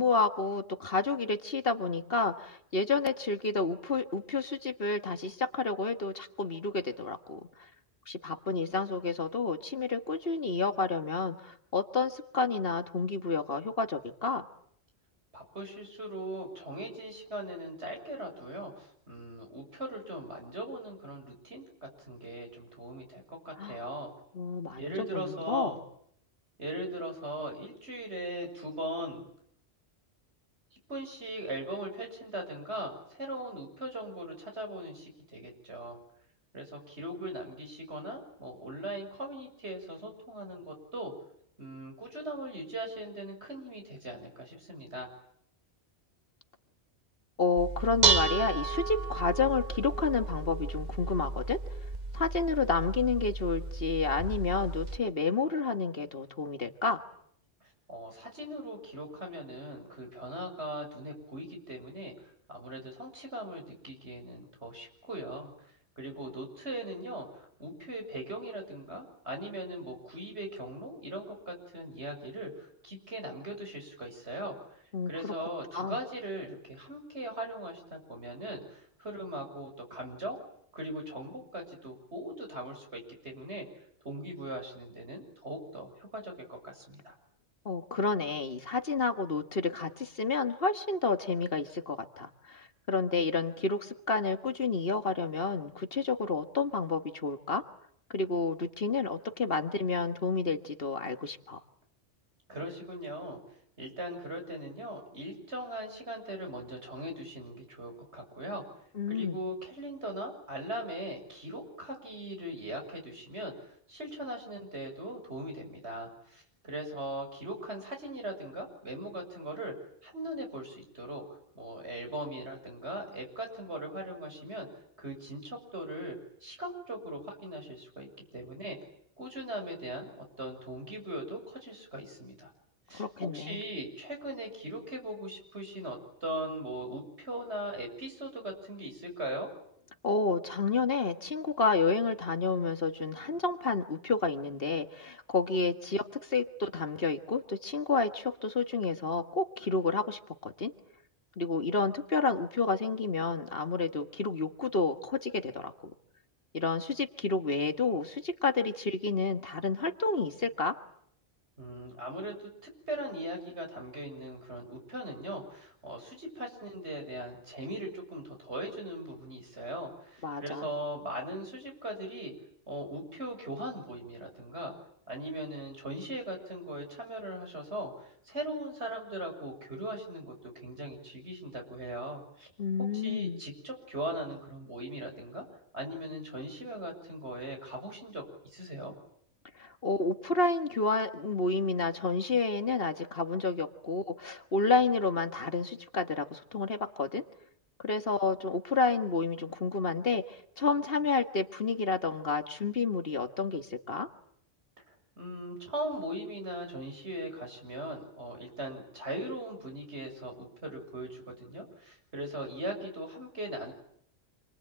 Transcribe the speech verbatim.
부모하고 또 가족 일에 치이다 보니까 예전에 즐기던 우표, 우표 수집을 다시 시작하려고 해도 자꾸 미루게 되더라고. 혹시 바쁜 일상 속에서도 취미를 꾸준히 이어가려면 어떤 습관이나 동기부여가 효과적일까? 바쁘실수록 정해진 시간에는 짧게라도요, 음, 우표를 좀 만져보는 그런 루틴 같은 게 좀 도움이 될 것 같아요. 어, 예를 만져보는 거? 들어서, 예를 들어서 일주일에 두 번 십 분씩 앨범을 펼친다든가 새로운 우표 정보를 찾아보는 식이 되겠죠. 그래서 기록을 남기시거나 뭐 온라인 커뮤니티에서 소통하는 것도 음, 꾸준함을 유지하시는 데는 큰 힘이 되지 않을까 싶습니다. 어, 그런데 말이야, 이 수집 과정을 기록하는 방법이 좀 궁금하거든? 사진으로 남기는 게 좋을지 아니면 노트에 메모를 하는 게 더 도움이 될까? 어, 사진으로 기록하면은 그 변화가 눈에 보이기 때문에 아무래도 성취감을 느끼기에는 더 쉽고요. 그리고 노트에는요, 우표의 배경이라든가 아니면은 뭐 구입의 경로 이런 것 같은 이야기를 깊게 남겨두실 수가 있어요. 음, 그래서 두 그렇겠다. 가지를 이렇게 함께 활용하시다 보면은 흐름하고 또 감정 그리고 정보까지도 모두 담을 수가 있기 때문에 동기부여하시는 데는 더욱더 효과적일 것 같습니다. 어, 그러네. 이 사진하고 노트를 같이 쓰면 훨씬 더 재미가 있을 것 같아. 그런데 이런 기록 습관을 꾸준히 이어가려면 구체적으로 어떤 방법이 좋을까? 그리고 루틴을 어떻게 만들면 도움이 될지도 알고 싶어. 그러시군요. 일단 그럴 때는요, 일정한 시간대를 먼저 정해두시는 게 좋을 것 같고요. 음, 그리고 캘린더나 알람에 기록하기를 예약해 두시면 실천하시는 데에도 도움이 됩니다. 그래서 기록한 사진이라든가 메모 같은 거를 한눈에 볼 수 있도록 뭐 앨범이라든가 앱 같은 거를 활용하시면 그 진척도를 시각적으로 확인하실 수가 있기 때문에 꾸준함에 대한 어떤 동기부여도 커질 수가 있습니다. 그렇겠네. 혹시 최근에 기록해보고 싶으신 어떤 뭐 우표나 에피소드 같은 게 있을까요? 어, 작년에 친구가 여행을 다녀오면서 준 한정판 우표가 있는데 거기에 지역 특색도 담겨 있고 또 친구와의 추억도 소중해서 꼭 기록을 하고 싶었거든. 그리고 이런 특별한 우표가 생기면 아무래도 기록 욕구도 커지게 되더라고. 이런 수집 기록 외에도 수집가들이 즐기는 다른 활동이 있을까? 음, 아무래도 특별한 이야기가 담겨 있는 그런 우표는요, 어, 수집하시는 데에 대한 재미를 조금 더 더해주는 부분이 있어요. 맞아. 그래서 많은 수집가들이 어, 우표 교환 모임이라든가 아니면은 전시회 같은 거에 참여를 하셔서 새로운 사람들하고 교류하시는 것도 굉장히 즐기신다고 해요. 혹시 음. 직접 교환하는 그런 모임이라든가 아니면은 전시회 같은 거에 가보신 적 있으세요? 어, 오프라인 교환 모임이나 전시회에는 아직 가본 적이 없고 온라인으로만 다른 수집가들하고 소통을 해봤거든. 그래서 좀 오프라인 모임이 좀 궁금한데 처음 참여할 때 분위기라던가 준비물이 어떤 게 있을까? 음, 처음 모임이나 전시회에 가시면 어, 일단 자유로운 분위기에서 우표를 보여주거든요. 그래서 이야기도 함께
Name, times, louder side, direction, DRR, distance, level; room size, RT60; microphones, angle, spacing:
voice 1, 0.0-7.4 8.1-14.5 23.6-23.8 24.3-25.7 47.4-51.6 52.1-57.0 74.9-75.3 75.7-76.0 87.7-97.6 98.1-101.6 109.0-109.4 132.9-133.6 140.0-150.7 151.4-155.9 156.5-160.8 170.2-170.7 182.6-183.4 189.6-197.2 197.8-204.1, left 4 dB, 60° left, 8 dB, 1.9 m, -30 dB
voice 2, 15.3-24.1 24.8-25.8 26.6-29.3 30.7-36.0 36.5-41.1 41.6-45.1 57.9-62.1 62.5-65.7 66.0-80.4 80.7-83.7 84.0-87.2 102.5-103.4 103.8-108.6 109.1-119.7 120.0-121.2 121.6-124.7 125.0-128.8 129.2-132.5 132.9-139.5 161.6-162.4 162.6-172.3 172.7-174.7 175.1-182.5 182.9-185.4 185.7-188.2 188.5-188.9 204.9-213.7, right 1 dB, 75° right, 3 dB, 7.2 m, -39 dB
Dishes pots and pans, 47.6-55.0, right 4 dB, 40° right, 1.6 m, -32 dB
28.0 x 23.5 x 9.0 m, 0.69 s
omnidirectional pair, 1.1 m